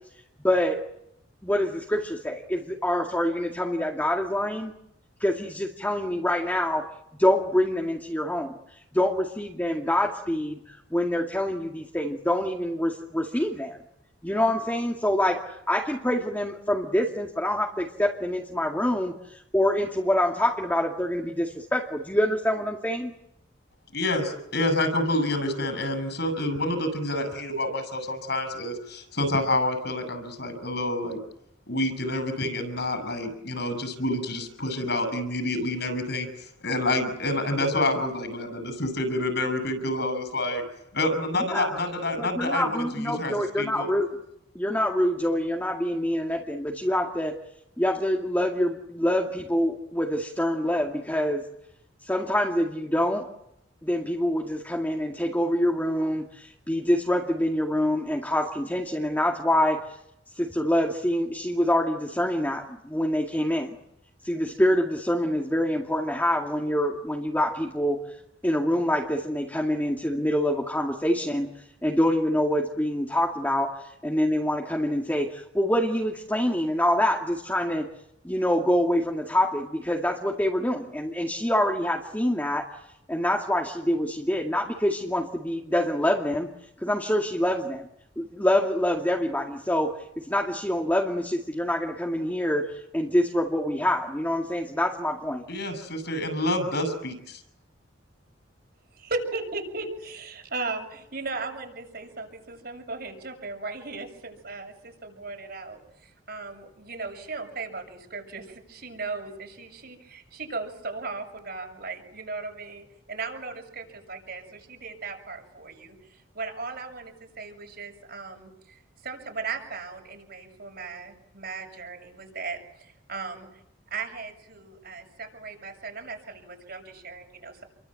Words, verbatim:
But what does the scripture say? Is or so are you going to tell me that God is lying? Because he's just telling me right now, don't bring them into your home. Don't receive them Godspeed when they're telling you these things. Don't even re- receive them. You know what I'm saying? So like, I can pray for them from a distance, but I don't have to accept them into my room or into what I'm talking about if they're going to be disrespectful. Do you understand what I'm saying? Yes, yes, I completely understand. And so uh, one of the things that I hate about myself sometimes is sometimes how I feel like I'm just like a little like weak and everything, and not like, you know, just willing to just push it out immediately and everything. And like, and, and that's why I was like glad that the sister did it and everything, because I was like, uh, not that I, not that I, not that I wanted to use her as a scapegoat. You're not rude. You're not rude, Joey. You're not being mean or nothing. But you have to, you have to love your love people with a stern love, because sometimes if you don't, then people will just come in and take over your room, be disruptive in your room, and cause contention. And that's why Sister Love, seeing she was already discerning that when they came in. See, the spirit of discernment is very important to have when you're when you got people in a room like this and they come in into the middle of a conversation and don't even know what's being talked about, and then they want to come in and say, well, what are you explaining and all that, just trying to, you know, go away from the topic, because that's what they were doing. And and she already had seen that, and that's why she did what she did. Not because she wants to be, doesn't love them, because I'm sure she loves them. Love loves everybody. So it's not that she don't love them, it's just that you're not going to come in here and disrupt what we have. You know what I'm saying? So that's my point. Yes, sister, and love does speaks. uh, you know, I wanted to say something, so let me go ahead and jump in right here since uh, sister brought it out. Um, you know, she don't play about these scriptures. She knows, and she she she goes so hard for God, like, you know what I mean? And I don't know the scriptures like that, so she did that part for you. What all I wanted to say was just um, sometimes what I found anyway for my my journey was that um, I had to uh, separate myself. And I'm not telling you what to do. I'm just sharing, you know, some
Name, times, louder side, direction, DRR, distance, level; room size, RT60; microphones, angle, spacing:
voice 1, 0.4-0.8 1.4-4.7 5.2-6.9 7.1-13.8 14.2-23.1 41.3-41.7 42.2-44.2 44.5-47.4 47.8-51.5 52.0-53.3 53.8-59.8 60.3-63.8 64.2-68.0 68.4-71.5 71.8-77.9 78.2-82.7 83.1-86.5 86.8-87.9 88.2-95.4, left 1 dB, 10° left, 1 dB, 2.3 m, -26 dB
voice 2, 23.9-31.2 31.7-36.3 36.6-40.6 40.9-43.9 95.5-97.4, left 1 dB, 60° left, 9 dB, 7.3 m, -28 dB
voice 3, 98.9-123.5 123.9-127.6, right 3 dB, 55° right, 4 dB, 7.0 m, -37 dB
29.5 x 23.5 x 7.8 m, 0.79 s
head